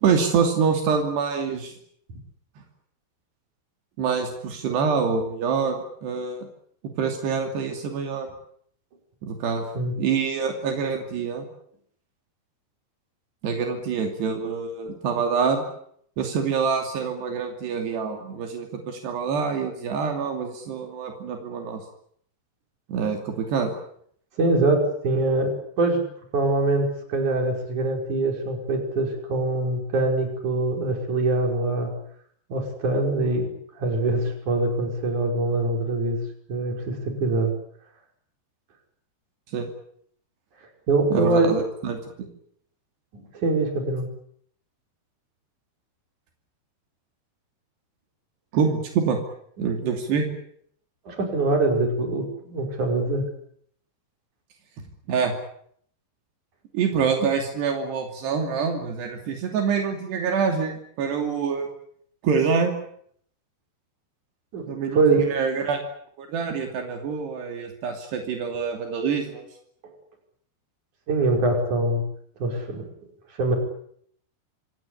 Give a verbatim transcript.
Pois, se fosse num estado mais, mais profissional ou melhor, eh, o preço se calhar até ia ser maior do carro. E a, a garantia, a garantia que ele estava a dar, eu sabia lá se era uma garantia real. Imagina que eu depois chegava lá e eu dizia, ah não, mas isso não é, não é problema nosso. É complicado. Sim, exato. Tinha. Pois, provavelmente, se calhar, essas garantias são feitas com um mecânico afiliado à, ao stand e às vezes pode acontecer algumas aldrabices que é preciso ter cuidado. Sim, Eu, é eu olho. verdade. É verdade. Sim, diz, continua. Desculpa, desculpa, não não percebi. Podes continuar a dizer o, o, o que estavas a dizer. É. E pronto, isso não é uma boa opção, não, mas era fixe. Eu também não tinha garagem para o guardar. Eu também não Pois, tinha garagem para guardar, ia estar na rua, ia estar suscetível a vandalismos. sim, é um carro tão, tão ch- chama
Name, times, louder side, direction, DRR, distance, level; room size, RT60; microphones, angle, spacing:
voice 1, 0.0-1.7 4.0-6.5 7.0-8.3 9.2-9.6 10.0-11.5 13.4-15.6 16.2-21.8 22.9-23.7 39.5-39.7 41.1-42.3 48.5-49.2 49.6-50.3 55.1-55.3 56.7-61.7 62.2-62.7 64.7-65.8 66.2-69.4, right 6 dB, 80° right, 4 dB, 5.0 m, -26 dB
voice 2, 24.4-25.5 25.8-26.0 26.3-31.9 32.5-36.2 36.5-37.5 40.9-41.5 43.2-44.1 49.6-49.7 50.1-50.2 51.1-53.2 64.5-64.6 64.9-65.2 71.1-72.0 72.4-72.9 73.4-73.6, right 2 dB, 45° right, 3 dB, 6.8 m, -23 dB
26.5 x 18.0 x 10.0 m, 0.67 s
omnidirectional pair, 4.8 m